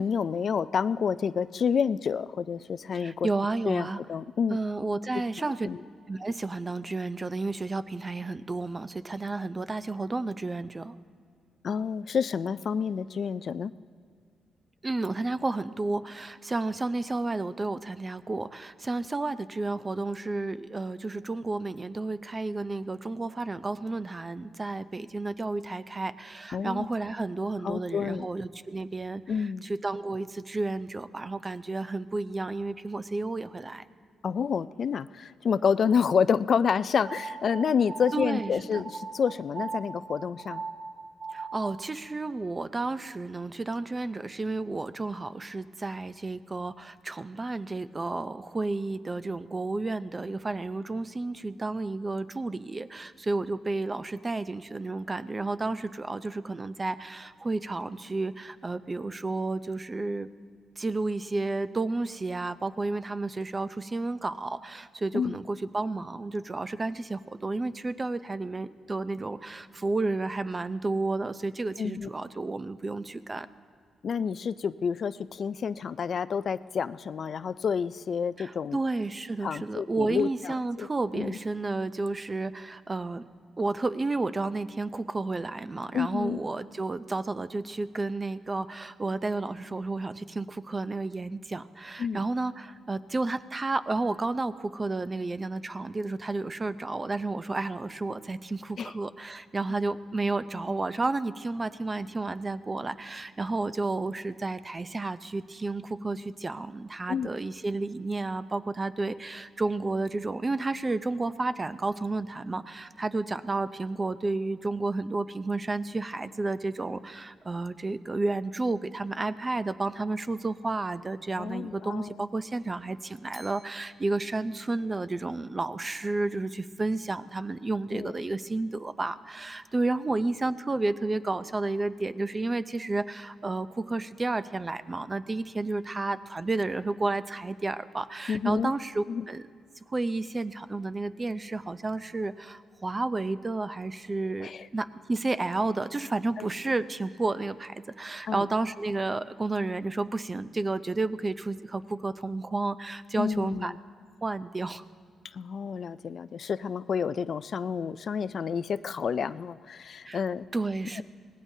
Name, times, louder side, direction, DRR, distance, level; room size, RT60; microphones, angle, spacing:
voice 1, 0.0-3.3 3.7-4.6 5.4-5.8 11.6-13.7 26.5-26.9 27.6-28.3 29.3-29.6 34.2-40.6 65.1-65.4 71.8-72.1 74.0-78.8 79.4-80.9 81.1-81.4 85.9-86.4 92.0-92.2 98.8-98.9 107.1-107.3 121.4-122.1 127.9-128.1 138.3-138.7 139.1-139.2 144.4-144.7 146.4-146.5 148.2-148.5 153.2-153.8 155.3-160.5 161.0-161.1, left 6 dB, 55° left, 15 dB, 0.3 m, -29 dB
voice 2, 2.9-4.0 4.5-5.7 6.1-10.9 14.8-33.8 38.1-38.8 41.3-60.3 60.8-73.5 78.4-83.2 83.6-139.5 139.8-153.7 154.2-154.8 160.1-160.2 160.5-161.0, right 3 dB, 25° right, 12 dB, 0.5 m, -31 dB
sound 1, 37.0-41.9, right 4 dB, 50° right, 0.9 m, -39 dB
Bell, 123.3-125.5, left 1 dB, 10° left, 0.9 m, -56 dB
25.0 x 18.5 x 2.7 m, 2.2 s
cardioid pair, 110°, 0 cm